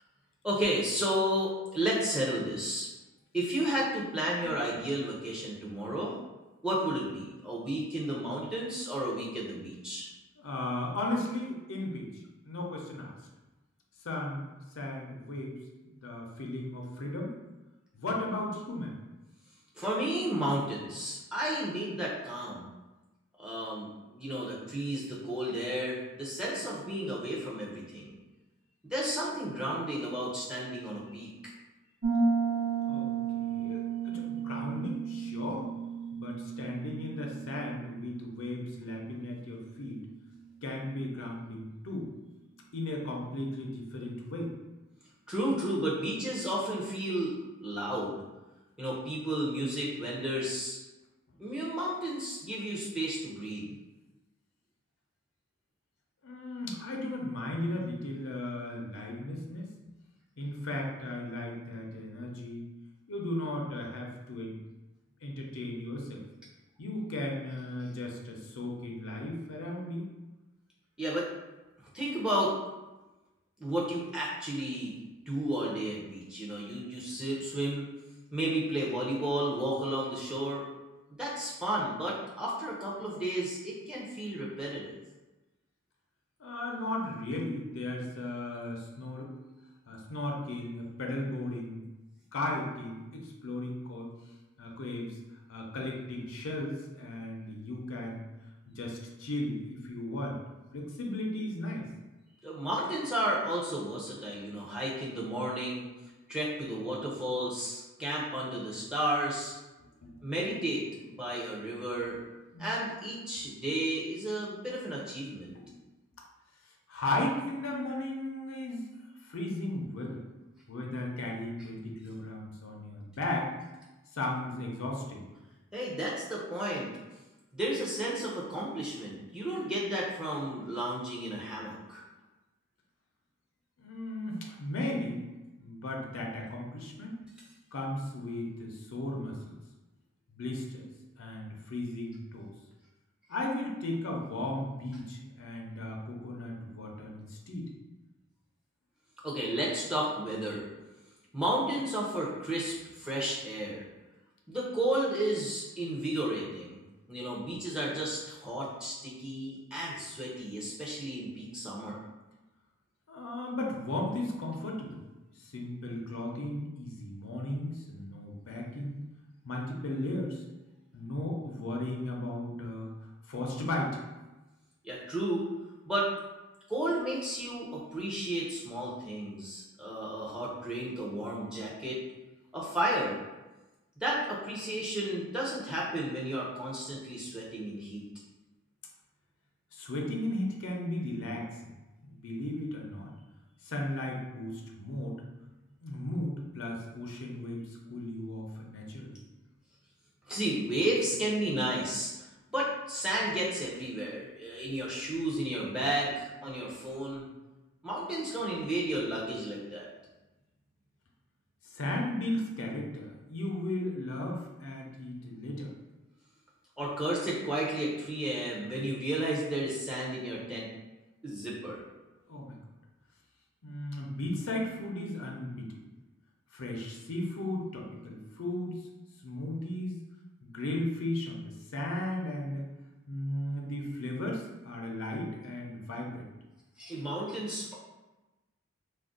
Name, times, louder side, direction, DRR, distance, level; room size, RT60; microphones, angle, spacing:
voice 1, 0.4-2.9 3.3-6.2 6.6-10.1 19.8-22.7 23.4-28.2 28.8-31.3 45.3-48.2 48.8-50.8 51.4-53.7 71.0-71.3 71.9-72.5 73.6-75.0 75.3-77.9 78.3-80.6 81.1-84.9 102.4-105.8 106.3-109.5 110.2-112.2 112.6-115.5 125.7-126.9 127.5-132.0 149.2-150.6 151.3-153.9 154.5-156.8 157.1-162.0 174.8-175.5 175.9-176.1 176.7-182.0 182.5-183.2 184.0-188.0 200.3-207.3 207.8-209.9 216.8-220.7 221.2-221.8 236.8-237.7, right 1 dB, 5° right, -6 dB, 0.5 m, -33 dB
voice 2, 10.4-13.1 14.0-14.5 14.8-15.5 15.8-17.4 17.9-19.0 32.9-35.7 36.1-40.0 40.6-42.1 42.7-44.5 56.2-59.7 60.4-62.6 63.1-64.6 65.2-66.2 66.8-70.1 86.4-89.3 89.9-91.8 92.3-94.1 94.6-95.2 95.5-98.3 98.7-100.4 100.7-101.9 109.8-110.3 112.5-112.7 115.5-115.8 116.9-118.9 119.2-120.2 120.7-123.5 124.1-125.3 133.8-135.3 135.6-137.2 137.7-139.5 140.3-140.9 141.2-142.5 143.3-147.7 163.1-165.0 165.4-169.0 169.4-170.4 170.9-174.0 189.7-191.8 192.0-193.1 193.6-195.2 195.8-199.2 211.6-215.7 222.3-222.6 223.6-225.8 226.5-228.8 229.2-230.0 230.4-232.6 233.1-236.3, left 1 dB, 80° left, 0 dB, 0.5 m, -36 dB
Piano, 32.0-40.5, right 5 dB, 80° right, 0.6 m, -34 dB
2.4 x 2.1 x 3.7 m, 1.1 s
head